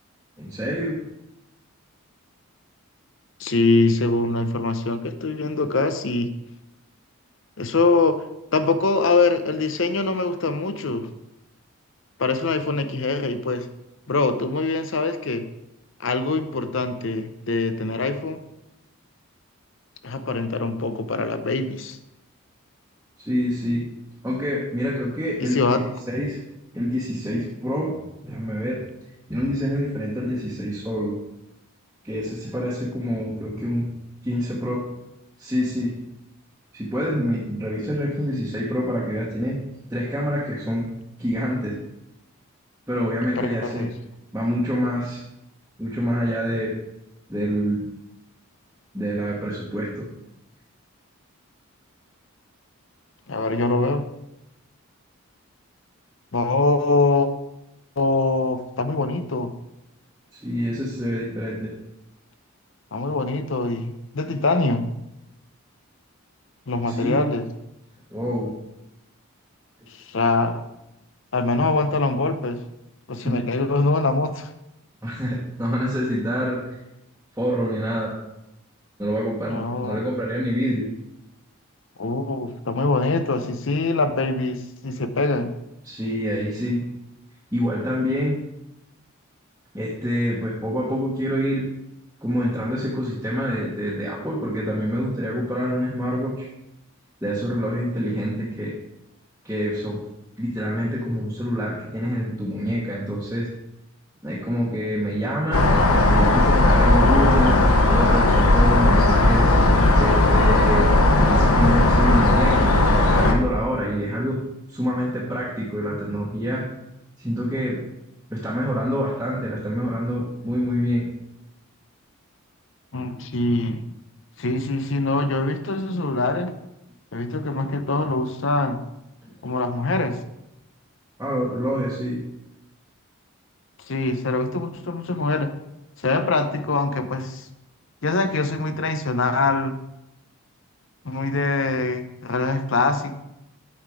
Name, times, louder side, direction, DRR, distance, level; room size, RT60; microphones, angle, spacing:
voice 1, 0.4-1.0 23.2-23.9 24.2-25.8 26.1-26.4 26.7-28.8 29.3-31.2 32.0-33.9 34.2-34.8 35.4-36.0 36.7-39.6 39.9-40.9 41.2-41.8 42.9-43.9 44.3-45.2 45.8-46.7 47.3-47.8 48.9-50.1 60.3-61.7 66.9-67.2 68.1-68.5 73.2-73.4 75.0-76.6 77.4-78.1 79.0-80.9 85.8-86.8 87.5-88.4 89.7-91.7 92.2-96.5 97.2-98.7 99.4-100.0 100.4-103.5 104.2-105.7 106.0-107.6 107.9-109.6 109.9-110.9 111.2-114.4 114.7-116.7 117.2-117.8 118.3-121.1 129.2-129.3 131.2-132.2, equal, 10° right, -7 dB, 1.2 m, -26 dB
voice 2, 3.4-6.3 7.6-8.2 8.5-11.1 12.2-13.7 14.1-15.5 16.0-18.4 20.0-22.0 25.4-25.8 43.4-43.9 53.3-54.1 56.3-57.3 58.0-59.5 62.9-64.9 66.7-67.5 69.9-70.6 71.3-72.6 73.1-74.5 79.5-80.0 82.0-85.5 122.9-123.8 124.4-126.6 127.1-128.8 129.4-130.2 133.9-135.5 136.0-137.5 138.0-139.8 141.0-143.3, left 3 dB, 60° left, 10 dB, 0.7 m, -23 dB
Quiet office, 105.5-113.3, left 2 dB, 85° left, 1.1 m, -17 dB
8.6 x 5.8 x 4.7 m, 0.89 s
head